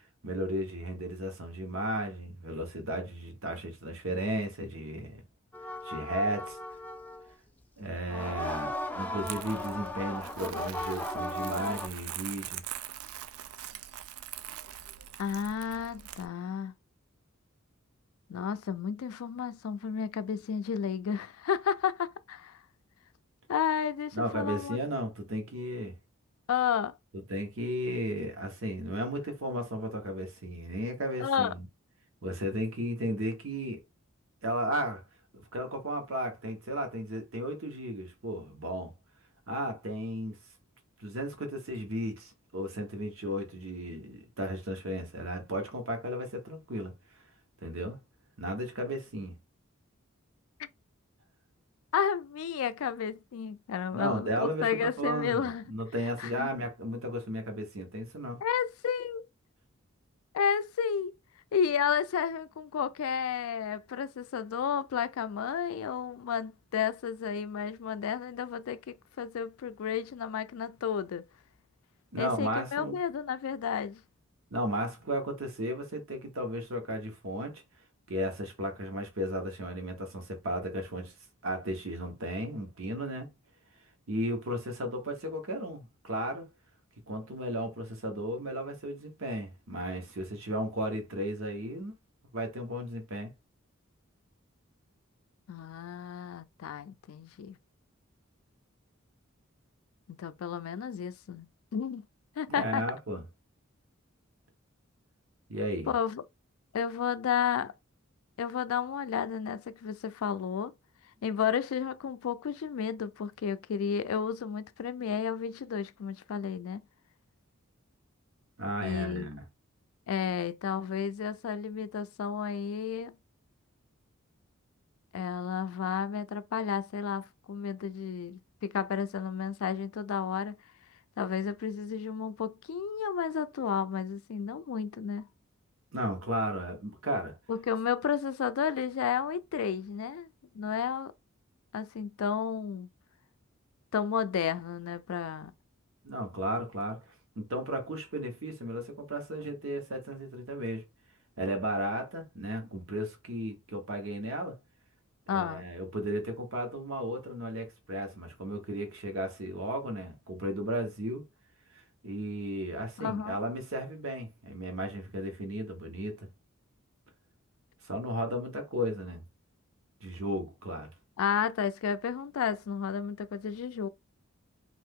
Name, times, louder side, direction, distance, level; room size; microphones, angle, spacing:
voice 1, 0.2-5.2 5.8-6.6 7.8-12.6 24.1-26.0 27.1-31.6 32.2-33.8 34.4-35.0 35.3-38.9 39.5-40.4 41.0-46.9 47.6-48.0 48.4-49.3 53.9-58.4 72.1-73.0 74.5-77.6 78.1-81.1 81.4-83.3 84.1-86.5 87.1-91.9 92.3-93.3 102.5-103.2 105.5-105.9 118.6-119.4 135.9-137.3 146.0-147.0 147.4-150.9 151.4-154.6 155.3-161.2 162.0-166.3 167.8-169.2 170.0-170.9, equal, 70° right, 1.0 m, -34 dB
sound 1, 5.5-7.3 8.0-11.9, left 1 dB, 10° left, 0.4 m, -37 dB
Crumpling crinkling, 9.3-16.3, right 12 dB, 90° right, 0.3 m, -43 dB
voice 2, 15.2-16.7 18.3-22.6 23.5-24.8 26.5-27.0 31.2-31.5 50.6-50.7 51.9-55.7 56.2-56.5 58.4-59.2 60.3-61.1 61.5-71.2 72.2-74.0 95.5-97.6 100.2-101.5 101.7-102.1 102.4-102.8 105.9-106.2 106.7-107.7 108.4-110.7 111.2-116.8 118.8-119.3 120.1-123.2 125.1-130.6 131.2-135.3 137.5-140.3 140.5-141.1 141.7-142.9 143.9-145.5 155.3-155.7 163.0-163.4 171.2-173.9, left 7 dB, 85° left, 0.4 m, -32 dB
2.7 x 2.5 x 3.5 m
head